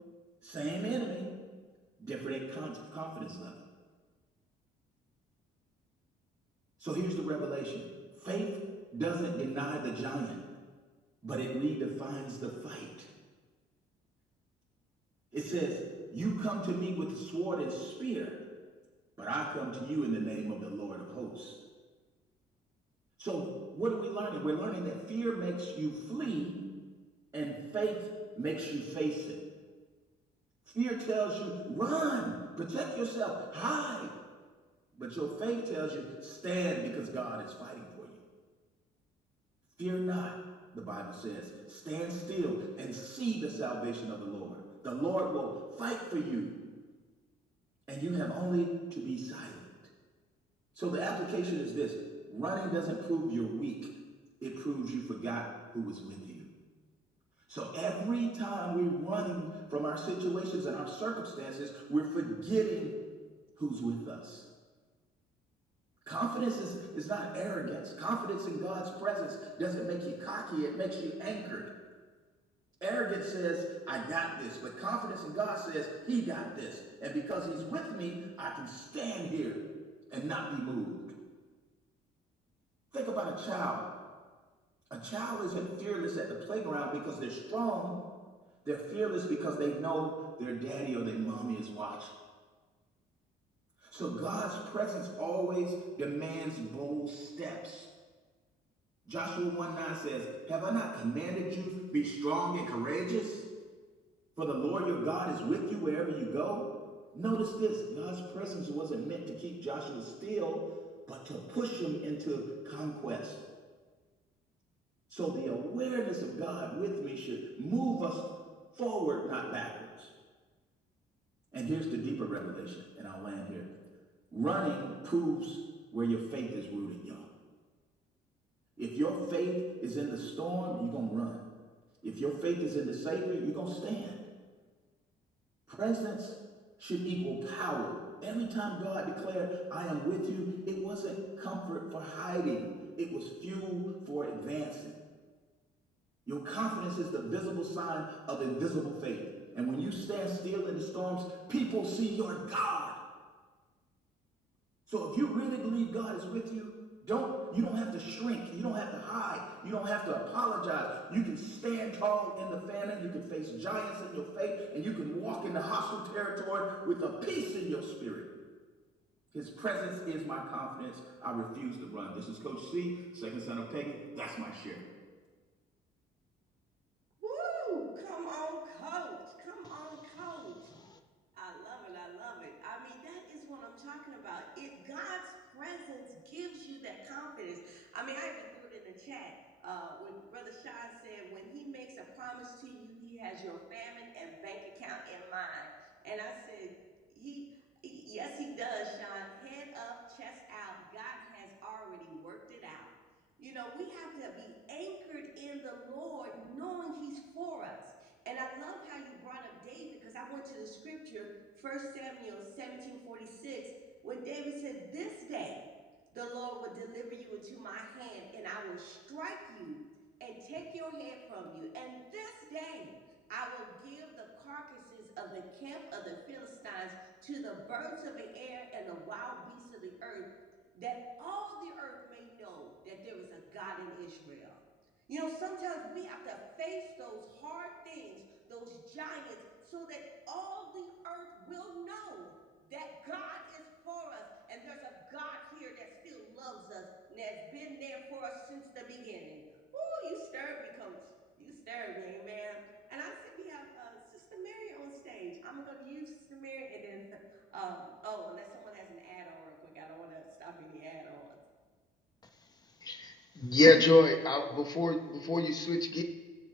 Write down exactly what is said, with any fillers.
same enemy, different confidence level. So here's the revelation. Faith doesn't deny the giant, but it redefines the fight. It says, you come to me with sword and spear, but I come to you in the name of the Lord of hosts. So what are we learning? We're learning that fear makes you flee and faith makes you face it. Fear tells you, run, protect yourself, hide. But your faith tells you, stand because God is fighting for you. Fear not, the Bible says. Stand still and see the salvation of the Lord. The Lord will fight for you. And you have only to be silent. So the application is this. Running doesn't prove you're weak. It proves you forgot who was with you. So every time we're running from our situations and our circumstances, we're forgetting who's with us. Confidence is, is not arrogance. Confidence in God's presence doesn't make you cocky. It makes you anchored. Arrogance says, I got this. But confidence in God says, he got this. And because he's with me, I can stand here and not be moved. Think about a child. A child isn't fearless at the playground because they're strong. They're fearless because they know their daddy or their mommy is watching. So God's presence always demands bold steps. Joshua one nine says, have I not commanded you, be strong and courageous? For the Lord your God is with you wherever you go. Notice this, God's presence wasn't meant to keep Joshua still, but to push him into conquest. So the awareness of God with me should move us forward, not backwards. And here's the deeper revelation, and I'll land here. Running proves where your faith is rooted, y'all. If your faith is in the storm, you're going to run. If your faith is in the Savior, you're going to stand. Presence should equal power. Every time God declared, I am with you, it wasn't comfort for hiding. It was fuel for advancing. Your confidence is the visible sign of invisible faith. And when you stand still in the storms, people see your God. So if you really believe God is with you, don't, you don't have to shrink. You don't have to hide. You don't have to apologize. You can stand tall in the famine. You can face giants in your faith. And you can walk into hostile territory with a peace in your spirit. His presence is my confidence. I refuse to run. This is Coach C, second son of Peggy. That's my share. Woo! Come on, Coach. Come on, Coach. I love it. I love it. I mean, that is what I'm talking about. It God's presence gives you that confidence. I mean, I even put it in the chat uh, when Brother Sean said, when he makes a promise to you, he has your famine and bank account in mind. And I said, he, he yes, he does, Sean. Head up, chest out. God has already worked it out. You know, we have to be anchored in the Lord, knowing he's for us. And I love how you brought up David, because I went to the scripture, First Samuel seventeen forty-six, when David said, this day the Lord will deliver you into my hand, and I will strike you and take your head from you. And this day I will give the carcasses of the camp of the Philistines to the birds of the air and the wild beasts of the earth, that all the earth may know that there is a God in Israel. You know, sometimes we have to face those hard things, those giants, so that all the earth will know that God is for us. And there's a God here that still loves us and has been there for us since the beginning. Ooh, you stirred me, Coach. You stirred me, amen. And I said we have uh, Sister Mary on stage. I'm going to use Sister Mary, and then, um, oh, unless someone has an add-on real quick. I don't want to stop any add-ons. Yeah, Joy, uh, before before you switch, get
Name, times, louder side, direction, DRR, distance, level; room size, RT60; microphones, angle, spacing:
voice 1, 0.4-1.4 2.0-3.5 6.8-7.9 8.2-8.6 8.9-10.3 11.2-13.1 15.3-15.8 16.1-18.4 19.2-21.6 23.2-26.5 27.3-28.1 28.4-29.4 30.7-34.1 34.9-38.2 39.8-40.4 40.7-44.6 44.8-46.5 47.9-49.6 50.7-51.9 52.3-53.8 54.4-55.5 55.7-56.5 57.5-62.9 63.6-64.4 66.1-71.6 72.8-79.6 80.1-81.0 82.9-83.8 84.9-88.0 88.6-90.1 90.4-92.1 93.9-97.9 99.1-103.4 104.4-106.7 107.1-110.6 111.1-113.4 115.1-118.2 118.7-120.1 121.5-123.6 124.3-125.6 125.9-127.2 128.8-131.4 132.0-134.1 135.7-136.3 136.8-142.7 143.0-144.9 146.3-149.2 149.5-152.9 154.9-156.7 157.0-168.2 169.3-174.8, right 3 dB, 20° right, -9 dB, 2.8 m, -35 dB
voice 2, 177.2-180.7 181.3-189.3 189.6-196.7 197.2-197.4 197.8-202.9 203.4-211.3 211.6-213.6 214.0-215.6 216.1-219.8 220.2-222.9 223.3-230.2 230.7-234.6 235.1-239.4 239.6-242.3 242.6-246.8 247.1-249.4 249.7-251.1 251.4-252.6 252.9-261.4, right 4 dB, 60° right, -1 dB, 2.4 m, -45 dB
voice 3, 262.8-266.0, left 2 dB, 25° left, 7 dB, 1.0 m, -26 dB
18.0 x 7.3 x 3.4 m, 1.4 s
cardioid pair, 110°, 17 cm